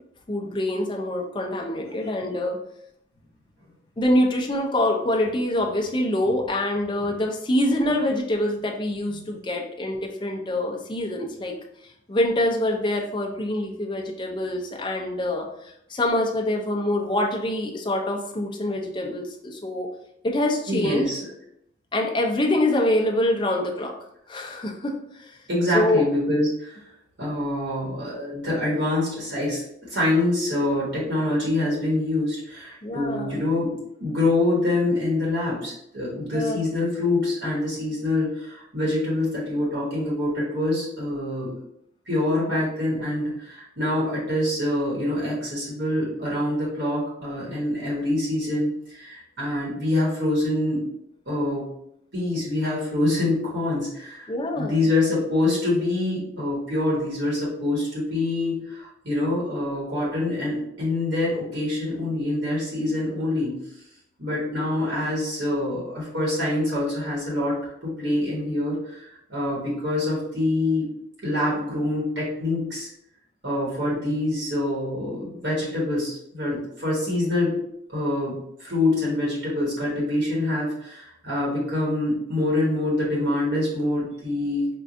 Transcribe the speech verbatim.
food grains are more contaminated, and uh, the nutritional qual- quality is obviously low, and uh, the seasonal vegetables that we used to get in different uh, seasons, like winters were there for green leafy vegetables, and uh, summers were there for more watery sort of fruits and vegetables. So it has changed, Yes, and everything is available round the clock. exactly, So because uh, the advanced science, science uh, technology has been used to, you yeah, know, grow them in the labs. The, the yeah, seasonal fruits and the seasonal vegetables that you were talking about, it was uh, pure back then, and now it is, uh, you know, accessible around the clock uh, in every season. And we have frozen uh, peas, we have frozen corns. yeah, These were supposed to be uh, pure, these were supposed to be, you know, uh, gotten and in their occasion only, in their season only. But now, as uh, of course science also has a lot to play in here, uh, because of the lab grown techniques uh, for these uh, vegetables, for, for seasonal uh, fruits and vegetables cultivation have uh, become more and more, the demand is more, the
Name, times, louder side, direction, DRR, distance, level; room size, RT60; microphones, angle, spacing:
voice 1, 0.3-2.6 4.0-11.6 11.8-19.9 20.2-21.1 21.9-23.9 24.3-25.4 25.7-26.0 32.8-33.5 36.3-36.6 54.3-54.8, left 1 dB, 25° left, 1 dB, 0.5 m, -25 dB
voice 2, 20.7-21.3 25.5-26.8 27.2-41.5 42.1-50.8 51.3-51.7 52.1-54.3 54.6-63.5 64.2-67.5 67.8-70.8 71.2-72.9 73.4-77.6 77.9-84.7, left 1 dB, 60° right, -6 dB, 1.4 m, -25 dB
4.5 x 2.4 x 2.5 m, 0.75 s
head